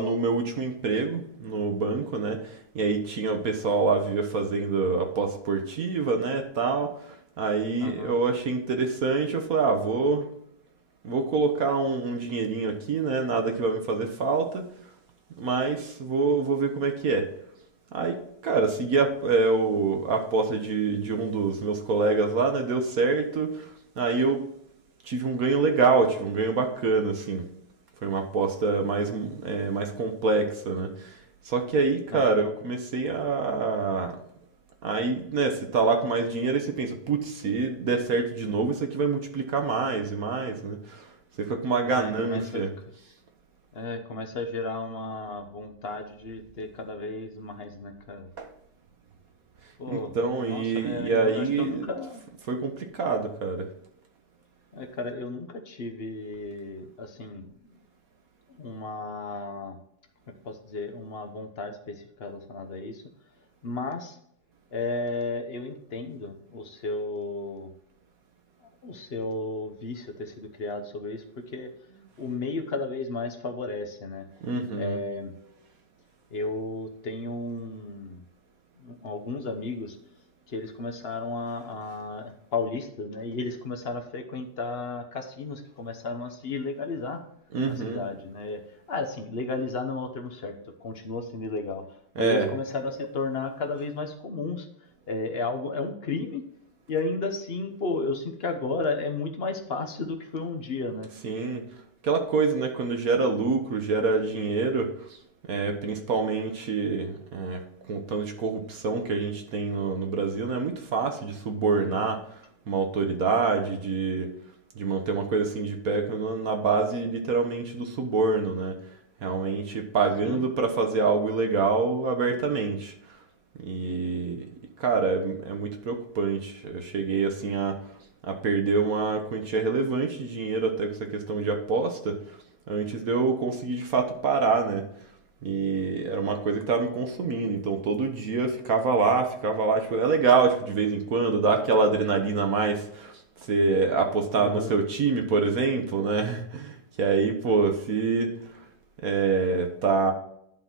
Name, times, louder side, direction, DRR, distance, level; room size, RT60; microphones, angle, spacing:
voice 1, 0.0-10.3 11.0-14.7 15.4-17.3 17.9-24.4 25.0-27.5 28.0-31.2 31.4-34.2 34.8-41.1 41.4-42.7 48.4-48.5 49.9-51.9 52.5-53.7 74.4-75.0 87.5-88.0 92.2-92.5 101.2-101.6 102.0-104.9 105.4-112.2 112.7-114.3 114.8-118.8 119.2-122.9 123.6-124.5 124.8-127.9 128.2-132.2 132.7-134.9 135.4-143.1 143.4-148.6 149.0-150.1, right 4 dB, 55° right, 5 dB, 1.3 m, -26 dB
voice 2, 7.8-8.1 32.1-32.4 41.8-42.6 43.7-48.3 49.8-50.1 50.4-52.2 54.7-57.8 58.5-59.8 60.4-63.0 63.6-64.2 64.7-67.7 68.8-71.7 72.2-74.2 74.8-75.3 76.3-78.2 78.8-80.0 80.5-87.2 87.7-94.7 95.1-96.4 96.9-101.1 111.7-112.1 120.2-120.5 144.4-144.7, left 3 dB, 50° left, 5 dB, 0.8 m, -33 dB
11.0 x 3.9 x 5.9 m, 0.72 s
omnidirectional pair, 2.1 m